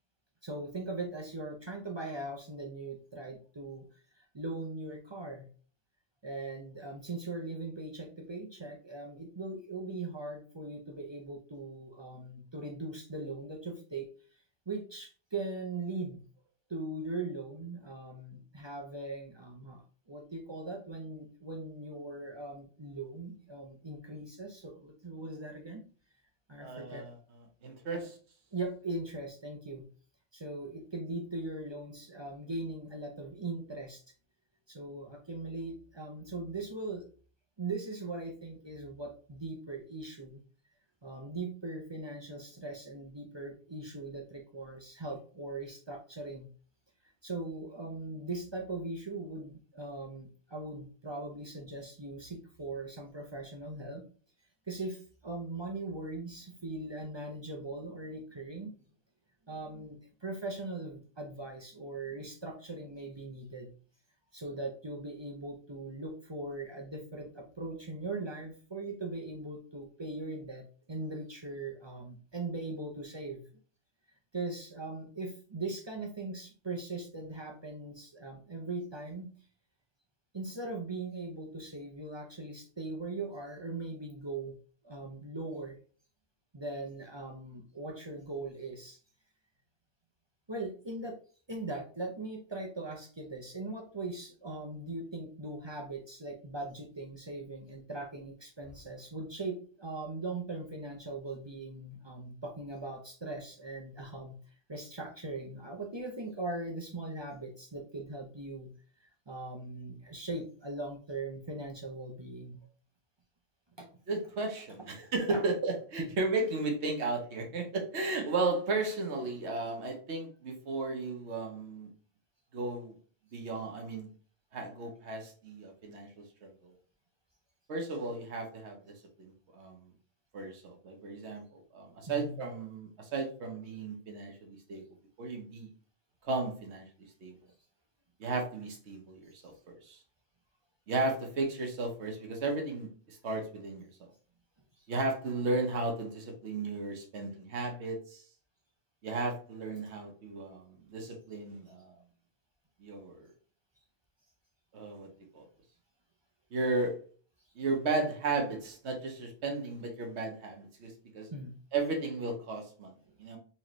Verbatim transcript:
So think of it as you're trying to buy a house and then you try to loan your car. And um, since you're living paycheck to paycheck, um, it will it will be hard for you to be able to um, to reduce the loan that you've take, which can lead to your loan um, having um, huh, what do you call that when when your um, loan um, increases? So what was that again? I forget. Uh, interests. Yep, interest. Thank you. So it could lead to your loans um, gaining a lot of interest. So accumulate. Um, so this will. This is what I think is what deeper issue, um, deeper financial stress and deeper issue that requires help or restructuring. So um, this type of issue would um, I would probably suggest you seek for some professional help because if um, money worries feel unmanageable or recurring, um, professional advice or restructuring may be needed so that you'll be able to look for a different approach in your life for you to be able to pay your debt and reach your um, and be able to save. Because um, if this kind of things persist and happens um, every time, instead of being able to save, you'll actually stay where you are or maybe go um, lower than um, what your goal is. Well, in that in that, let me try to ask you this: in what ways um, do you think do habits like budgeting, saving, and tracking expenses would shape um, long-term financial well-being? Um, talking about stress and um, restructuring, uh, what do you think are the small habits that could help you um, shape a long-term financial well-being? Good question. You're making me think out here. Well, personally, um, I think before you um go beyond, I mean, pa- go past the uh, financial struggle. First of all, you have to have discipline um for yourself. Like for example, um, aside from aside from being financially stable, before you become financially stable, you have to be stable yourself first. You have to fix yourself first because everything starts within yourself. You have to learn how to discipline your spending habits. You have to learn how to um, discipline um, your uh, what do you call this? Your your bad habits, not just your spending, but your bad habits, because because Mm. everything will cost money. You know,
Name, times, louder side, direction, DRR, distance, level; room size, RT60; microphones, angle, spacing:
voice 1, 0.4-3.9 4.2-5.5 6.2-14.1 14.7-16.2 16.7-25.8 26.5-27.1 27.9-28.0 28.5-29.8 30.3-34.0 34.7-37.1 37.6-40.4 41.0-46.5 47.2-54.0 54.7-58.7 59.5-63.7 64.3-73.4 74.3-79.3 80.3-84.5 84.8-85.8 86.5-89.0 90.5-91.2 91.5-104.4 104.7-108.7 109.3-112.6 113.8-113.9 115.3-115.4 116.0-116.1 126.6-126.7 132.1-132.4 161.3-161.5, right 2 dB, 30° right, 2 dB, 0.6 m, -40 dB
voice 2, 26.6-27.1 27.6-28.1 114.1-121.9 122.5-123.0 123.3-124.1 124.5-126.1 126.4-126.5 127.7-128.8 129.2-129.9 130.3-134.8 135.2-135.7 136.2-136.8 137.2-137.3 138.2-140.0 140.9-143.9 144.9-148.2 149.0-151.9 152.8-153.3 154.7-155.4 156.5-157.0 157.6-161.3 161.7-163.4, right 3 dB, 65° right, 2 dB, 1.3 m, -34 dB
4.2 x 3.1 x 3.0 m, 0.40 s
omnidirectional pair, 1.2 m